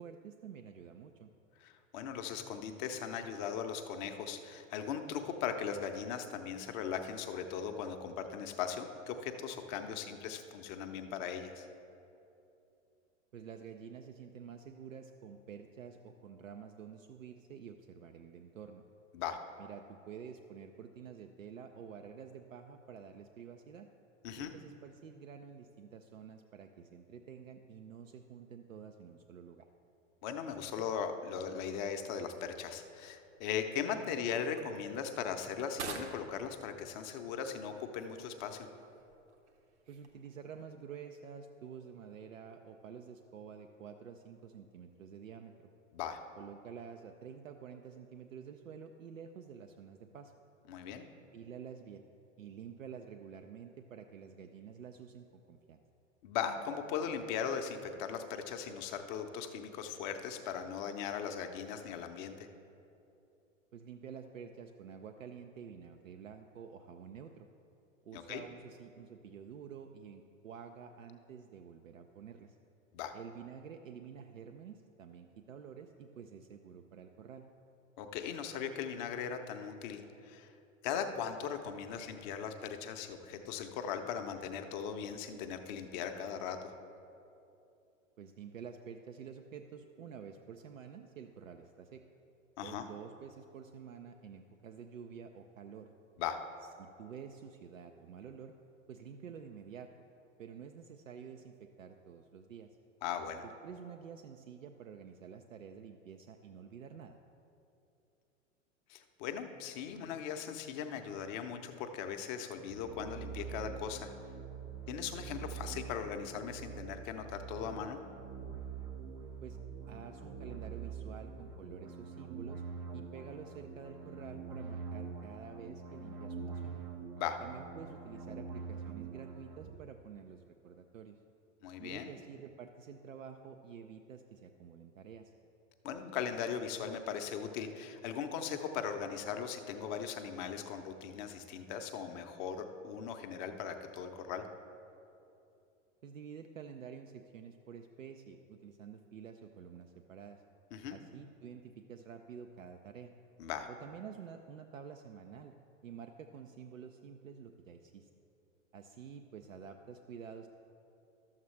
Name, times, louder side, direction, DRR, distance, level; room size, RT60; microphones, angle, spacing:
voice 1, 0.0-1.3 10.1-10.2 13.3-18.9 19.6-23.9 24.4-29.7 39.9-45.7 46.4-50.3 51.3-52.0 52.4-55.8 63.7-67.5 68.0-72.6 73.1-77.5 81.9-82.0 88.2-92.0 92.6-95.9 96.8-98.5 98.9-100.0 100.4-102.8 103.4-107.2 119.4-119.6 119.9-122.6 122.9-126.8 127.4-131.2 131.8-135.3 146.0-150.4 150.9-153.1 153.7-155.5 155.8-158.1 158.7-160.5, right 7 dB, 75° right, 5 dB, 0.5 m, -49 dB
voice 2, 1.6-11.7 19.1-19.4 24.2-24.5 30.2-38.7 45.9-46.2 50.7-51.1 56.2-62.5 68.1-68.4 72.9-73.1 78.0-80.5 80.8-86.7 92.6-92.9 96.2-96.4 103.0-103.4 108.9-114.1 114.9-118.0 127.2-127.4 131.6-132.1 135.8-144.4 150.7-151.0 153.4-153.7, left 7 dB, 35° left, 7 dB, 0.6 m, -39 dB
sound 1, 32.5-40.6, right 5 dB, 60° right, 1.0 m, -52 dB
background loop, 112.7-129.8, right 6 dB, 15° right, 0.3 m, -45 dB
12.5 x 7.3 x 3.2 m, 2.7 s
figure-of-eight pair, 95°, 39 cm